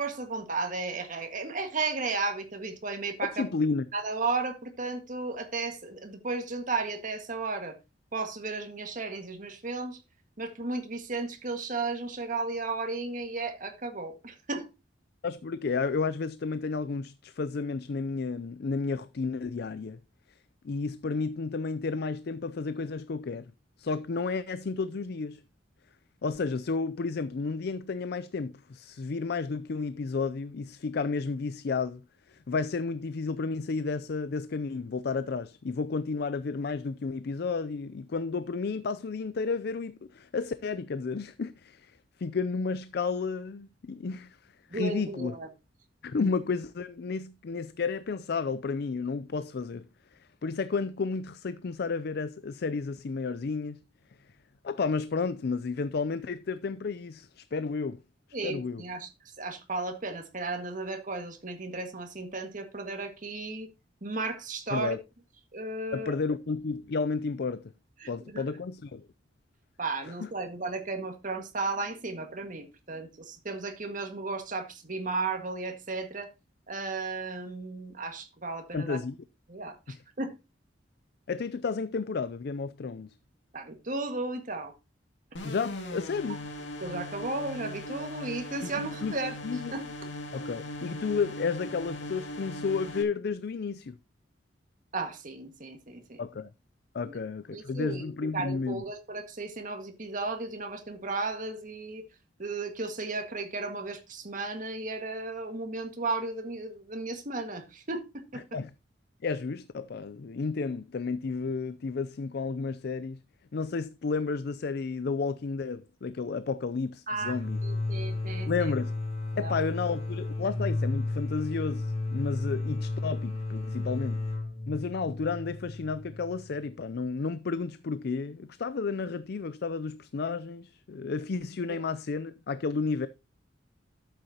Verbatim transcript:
força de vontade, é é regra é regra, é hábito, habituei-me a ir para É a cama disciplina. a cada hora, portanto, até esse depois de jantar e até essa hora posso ver as minhas séries e os meus filmes, mas por muito viciantes que eles sejam, chega ali à horinha e é acabou. Sabes porquê? Eu às vezes também tenho alguns desfazamentos na minha, na minha rotina diária e isso permite-me também ter mais tempo para fazer coisas que eu quero. Só que não é assim todos os dias. Ou seja, se eu, por exemplo, num dia em que tenha mais tempo, se vir mais do que um episódio e se ficar mesmo viciado, vai ser muito difícil para mim sair dessa, desse caminho, voltar atrás. E vou continuar a ver mais do que um episódio. E quando dou por mim, passo o dia inteiro a ver o, ep- a série, quer dizer, fica numa escala ridícula. Doentio. Uma coisa nem, se- nem sequer é pensável para mim, eu não o posso fazer. Por isso é que eu ando com muito receio de começar a ver as- séries assim maiorzinhas. Ah pá, mas pronto, mas eventualmente hei de ter tempo para isso. Espero eu. Sim, Espero sim, eu. acho que acho que vale a pena. Se calhar andas a ver coisas que nem te interessam assim tanto e a perder aqui marcos Verdade. históricos, A eh, perder o conteúdo que realmente importa. Pode, pode acontecer. pá, não sei, mas olha, Game of Thrones está lá em cima para mim, portanto, se temos aqui o mesmo gosto, já percebi Marvel e etcétera, hum, acho que vale a pena dar uma Fantasia. oportunidade. Então e tu estás em que temporada de Game of Thrones? Está em tudo e tal. Já? A sério? Tudo já acabou, já vi tudo e tenciono rever. Ok. E tu és daquelas pessoas que começou a ver desde o início? Ah, sim, sim, sim, sim. Ok. Ok, ok. Foi Isso desde o e ficar primeiro em momento. pulgas para que saíssem novos episódios e novas temporadas e eh, que eu saía, creio que era uma vez por semana e era o momento áureo da minha, da minha semana. É justo, opá, entendo. Também tive, tive assim com algumas séries. Não sei se te lembras da série The Walking Dead, daquele apocalipse de Ah, zombies. sim, sim, sim, sim. Lembras? Epá, eu na altura. Lá está, isso é muito fantasioso mas, eh, e distópico, principalmente. Mas eu na altura andei fascinado com aquela série, pá. Não, não me perguntes porquê. Eu gostava da narrativa, gostava dos personagens, eh, aficionei-me à cena, àquele universo.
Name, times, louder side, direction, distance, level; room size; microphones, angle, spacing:
voice 1, 0.0-3.5 3.9-7.8 8.1-10.0 10.4-14.7 44.7-45.5 58.3-63.7 64.0-65.0 65.5-66.2 68.0-68.4 69.8-76.3 76.7-79.0 79.5-80.3 83.5-84.7 86.8-89.4 89.7-89.9 94.9-96.2 97.0-97.2 97.5-102.0 102.4-108.5 117.1-117.3 117.6-118.7 119.3-119.6, right 3 dB, 45° right, 1.8 m, -34 dB
voice 2, 3.2-3.8 15.2-20.0 20.6-23.5 23.8-25.4 26.2-32.0 32.3-41.9 42.2-44.4 44.7-45.3 46.0-49.9 50.1-53.8 54.6-58.0 58.4-58.8 64.7-65.0 65.9-67.7 68.1-69.1 70.2-70.3 78.7-79.2 79.9-80.0 81.3-83.1 85.4-86.4 89.0-89.1 89.4-89.7 90.3-94.0 96.2-96.5 96.9-98.8 108.5-108.7 109.2-113.2 113.5-117.6 118.5-118.9 119.4-124.2 124.7-133.1, left 4 dB, 55° left, 0.4 m, -32 dB
sound 1, 85.3-93.0, left 1 dB, 75° left, 2.0 m, -39 dB
sound 2, 117.2-126.7, left 2 dB, 35° left, 2.2 m, -33 dB
12.0 x 8.2 x 2.8 m
head